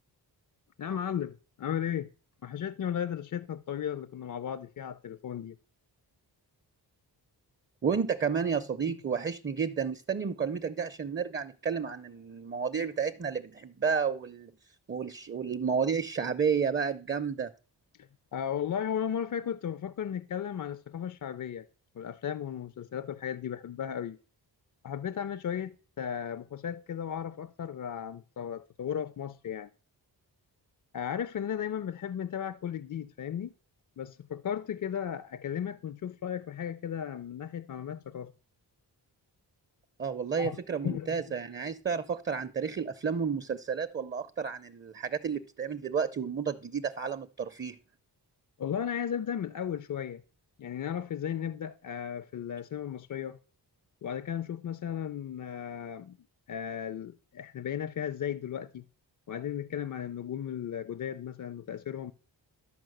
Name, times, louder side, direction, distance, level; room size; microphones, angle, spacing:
voice 1, 0.8-2.1 2.4-5.6 18.0-21.7 22.0-24.2 24.8-29.7 30.9-33.5 34.0-38.3 40.3-40.6 40.8-41.2 48.6-50.2 50.6-53.4 54.0-56.2 56.5-58.8 59.3-62.1, left 9 dB, 50° left, 0.4 m, -35 dB
voice 2, 7.8-14.5 14.9-17.5 40.0-47.8, right 6 dB, 30° right, 0.5 m, -31 dB
12.0 x 5.2 x 7.7 m
wide cardioid pair, 145°, 41 cm